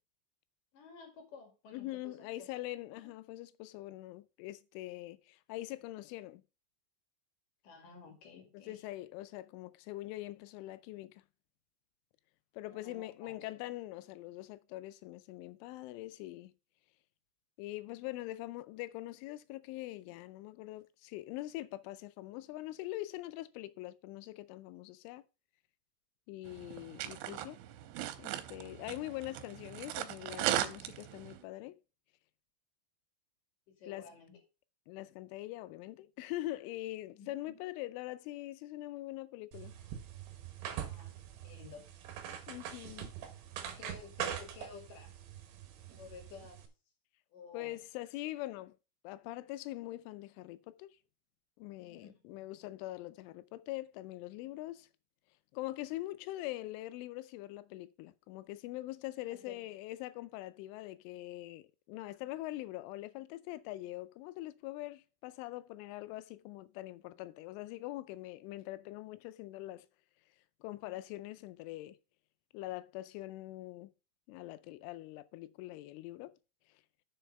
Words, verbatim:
Ah, ¿a poco? Bueno, que fue Ujú, su ahí esposo. salen Ajá. ajá, fue su esposo, bueno, este, ahí se conocieron. Ah, okey, Entonces okey. ahí, o sea, como que según yo ahí empezó la química. Pero, pues sí, me Oh, me vale. encantan, o sea, los dos actores se me hacen bien padres y y, pues, bueno, de famo de conocidos creo que ya no me acuerdo si no sé si el papá sea famoso, bueno, sí lo he visto en otras películas, pero no sé qué tan famoso sea. Y y pues ya, este, hay muy buenas canciones, o sea, la la música está muy padre. Sí, Las seguramente. las canta ella, obviamente, y están muy padres, la verdad sí sí es una muy buena película. Qué lindo. Ujú. ¿Qué qué qué otra? O de todas, o Pues así, bueno, aparte soy muy fan de Harry Potter, me Ujú. me gustan todas las de Harry Potter, también los libros, como que soy mucho de leer libros y ver la película, como que sí me gusta hacer Okey. ese esa comparativa de que no, está mejor el libro, o le falta este detalle, o cómo se les pudo haber pasado poner algo así como tan importante, o sea, así como que me me entretengo mucho haciendo las comparaciones entre la adaptación a la tel a la película y el libro.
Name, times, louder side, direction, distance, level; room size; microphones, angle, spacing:
voice 1, 0.7-2.5 2.9-3.1 7.6-8.9 12.7-13.6 28.9-29.1 33.7-34.4 37.1-37.6 40.8-41.9 43.6-45.1 45.9-46.6 47.3-47.8 51.8-52.5 59.2-59.7, left 5 dB, 50° left, 3.4 m, -53 dB
voice 2, 1.7-6.4 8.7-11.2 12.5-16.5 17.6-25.2 26.3-27.6 28.2-31.8 33.9-34.0 34.9-39.7 42.5-43.1 47.5-48.8 49.0-50.9 51.6-54.9 55.5-69.9 70.6-72.0 72.5-73.9 74.3-76.3, left 17 dB, 90° left, 3.1 m, -43 dB
sound 1, 26.5-31.4, right 13 dB, 90° right, 3.1 m, -38 dB
sound 2, 39.5-46.7, right 9 dB, 70° right, 3.0 m, -43 dB
7.0 x 6.7 x 5.5 m
omnidirectional pair, 5.5 m